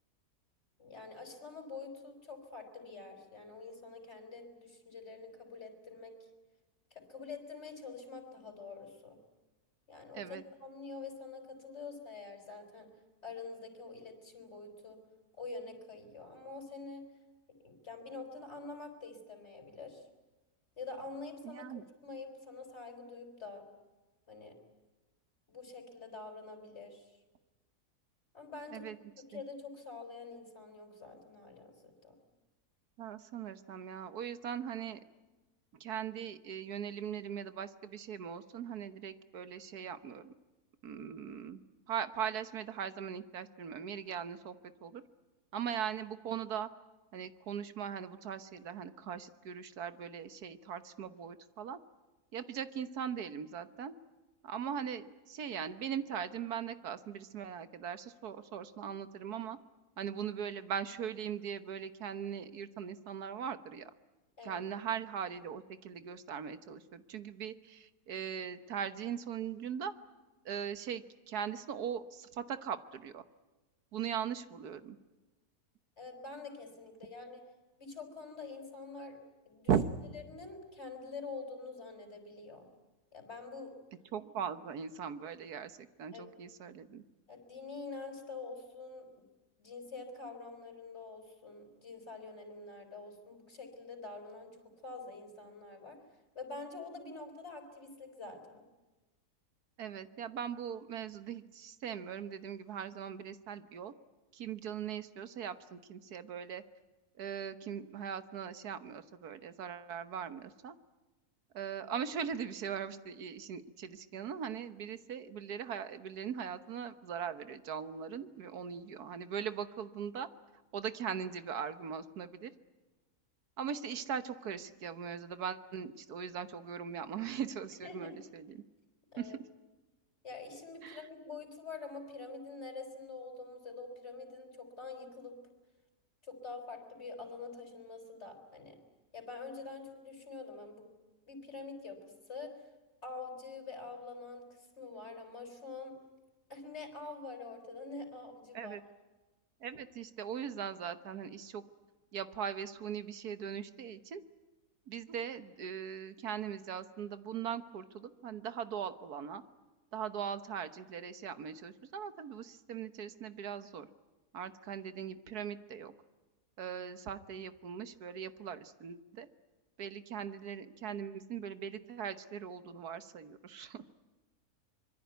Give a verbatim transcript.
Yani aşılama boyutu çok farklı bir yer. Yani o insana kendi düşüncelerini kabul ettirmek, ka- kabul ettirmeye çalışmak daha doğrusu. Yani o seni Evet. anlıyor ve sana katılıyorsa eğer zaten aranızdaki o iletişim boyutu o yöne kayıyor. Ama o seni yani bir noktada anlamak da istemeyebilir. Ya da anlayıp sana Yani katılmayıp sana saygı duyup da hani bu şekilde davranabilir. Ama bence evet bunu işte. Türkiye'de çok sağlayan insan yok zaten halihazırda. Ha, sanırsam ya. O yüzden hani kendi e, yönelimlerim ya da başka bir şey mi olsun hani direkt böyle şey yapmıyorum. Hmm, pa- paylaşmaya da her zaman ihtiyaç duymuyorum. Yeri geldiğinde sohbet olur. Ama yani bu konuda hani konuşma hani bu tarz şeyler hani karşıt görüşler böyle şey tartışma boyutu falan yapacak insan değilim zaten. Ama hani şey yani benim tercihim bende kalsın. Birisi merak ederse sor, sorsun anlatırım ama hani bunu böyle ben şöyleyim diye böyle kendini yırtan insanlar vardır ya. Kendini Evet. her haliyle o şekilde göstermeye çalışıyor. Çünkü bir e, tercihin sonucunda e, şey kendisini o sıfata kaptırıyor. Bunu yanlış buluyorum. Evet ben de kesinlikle yani birçok konuda insanlar düşüncelerinin kendileri olduğunu zannedebiliyor. Ya ben bu E, çok fazla insan böyle gerçekten. Çok iyi evet, söyledin. ya dini inançta olsun, cinsiyet kavramlarında olsun, cinsel yönelimlerde olsun bu şekilde davranan çok fazla insanlar var. Ve bence o da bir noktada aktivistlik zaten. Evet ya ben bu mevzuda hiç sevmiyorum. Dediğim gibi her zaman bireysel bir yol. Kim canı ne istiyorsa yapsın kimseye böyle e, kim hayatına şey yapmıyorsa böyle zarar vermiyorsa. Eee, ama şöyle de bir şey var işte i- işin çelişki yanı hani birisi birileri haya- birilerinin hayatına zarar veriyor canlıların ve onu yiyor. Hani böyle bakıldığında o da kendince bir argüman sunabilir. Ama işte işler çok karışık ya bu mevzuda. Ben işte o yüzden çok yorum yapmamaya çalışıyorum öyle söyleyeyim. Evet. Ya işin bir piramit boyutu var ama piramidin neresinde olduğumuz ya da o piramidin çoktan yıkılıp çok daha farklı bir alana taşınması da hani ya ben önceden çok düşünüyordum hani bu bir piramit yapısı avcı ve avlanan kısmı var ama şu an ne av var ortada ne avcı var. Evet. Evet işte o yüzden zaten hani iş çok yapay ve suni bir şeye dönüştüğü için biz de eee, kendimizce aslında bundan kurtulup hani daha doğal olana, daha doğal tercihlere şey yapmaya çalışıyoruz ama tabii bu sistemin içerisinde biraz zor. Artık hani dediğin gibi piramit de yok. Eee sahte yapılmış böyle yapılar üstünde. Belli kendileri kendimizin böyle belli tercihleri olduğunu varsayıyoruz.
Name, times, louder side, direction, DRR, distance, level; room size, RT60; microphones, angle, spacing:
voice 1, 0.8-6.3 6.9-9.2 9.9-10.3 10.6-12.9 13.2-15.0 15.4-17.1 17.6-20.1 20.8-23.7 24.3-24.6 25.5-27.2 28.3-32.2 64.4-64.6 76.0-77.5 77.8-79.2 79.5-79.7 80.3-82.7 83.1-83.7 86.1-86.2 87.3-89.1 89.6-96.0 96.3-98.6 127.8-128.2 129.1-129.4 130.2-135.4 136.2-138.8 139.1-140.8 141.3-142.6 143.0-146.0 146.5-148.8, left 3 dB, 45° left, 5 dB, 5.1 m, -46 dB
voice 2, 21.4-21.8 28.7-29.0 29.3-29.4 33.0-35.0 35.8-40.3 40.8-41.6 41.9-44.6 44.8-45.0 45.5-46.7 47.1-51.8 52.3-53.9 54.4-59.6 60.0-63.9 64.4-69.9 70.5-73.2 73.9-75.0 79.7-80.0 84.1-87.0 99.8-103.9 104.3-106.6 107.2-110.7 111.5-120.3 120.7-122.5 123.6-128.6 129.2-129.3 130.8-131.0 148.5-148.8 149.6-151.6 152.1-154.2 154.9-159.4 159.9-163.9 164.3-165.9 166.6-169.3 169.8-173.8, right 8 dB, 80° right, 12 dB, 1.7 m, -40 dB
25.5 x 23.0 x 9.3 m, 1.1 s
omnidirectional pair, 1.6 m